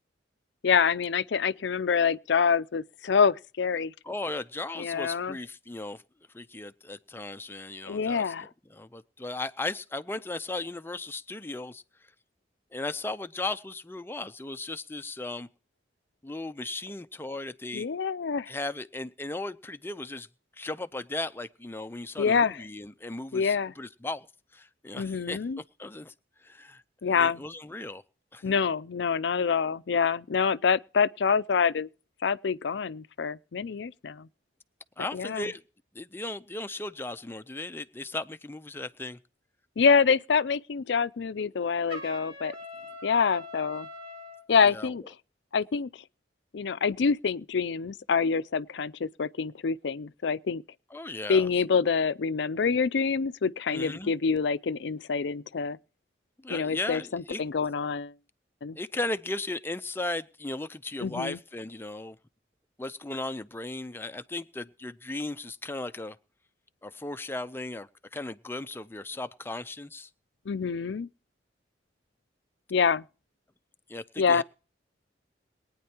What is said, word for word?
Yeah, I mean, I can I can remember, like, Jaws was so scary, Oh, yeah, you Jaws was know? pretty f you know, freaky at at times, man, you know, Jaws, Yeah. you know, but but I I s I went and I saw Universal Studios, and I saw what Jaws was really was. It was just this, um, little machine toy that they Yeah. have it and and all it pretty did was just jump up like that, like, you know, when you saw the Yeah. movie and and move his Yeah. open his mouth, you know? Mhm. It wasn't it Yeah. wasn't real. No, no, not at all, yeah, no, that that Jaws ride is sadly gone for many years now, I but don't think yeah. they they they don't they don't show Jaws anymore, do they? They they stopped making movies of that thing? Yeah, they stopped making Jaws movies a while ago, but yeah, so yeah, I Yeah. think I think, you know, I do think dreams are your subconscious working through things, so I think Oh, being yes. able to remember your dreams would kind of Mhm. give you, like, an insight into, you Uh, know, is there yeah, it something going on? it kinda gives you an insight, you know, look into your Mhm. life and, you know, what's going on in your brain. I I think that your dreams is kinda like a a foreshadowing or a kinda glimpse of your subconscious. Mhm. Yeah. Yeah, I think it Yeah.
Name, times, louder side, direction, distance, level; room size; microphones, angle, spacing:
voice 1, 0.6-3.9 4.8-5.4 7.8-8.5 17.7-18.5 22.2-22.6 23.3-23.7 25.0-25.6 27.0-27.4 28.4-31.9 32.2-34.3 35.1-35.5 39.8-42.5 43.0-43.9 44.5-45.1 45.5-45.9 46.5-50.6 51.3-55.8 56.5-58.1 58.6-58.8 61.0-61.4 70.5-71.1 72.7-73.0 74.2-74.4, left 5 dB, 70° left, 0.5 m, -26 dB
voice 2, 4.0-6.0 6.3-11.8 12.7-15.5 16.2-17.9 18.5-20.3 20.6-24.3 24.5-25.4 25.8-26.1 26.4-28.0 28.3-28.4 35.0-35.6 35.9-39.2 44.6-44.9 50.9-51.5 53.7-54.1 56.4-57.4 58.8-62.2 62.8-66.2 66.8-70.1 73.9-74.4, left 2 dB, 10° left, 0.5 m, -36 dB
Trumpet, 41.9-44.4, left 1 dB, 30° right, 2.0 m, -42 dB
22.5 x 9.6 x 2.9 m
head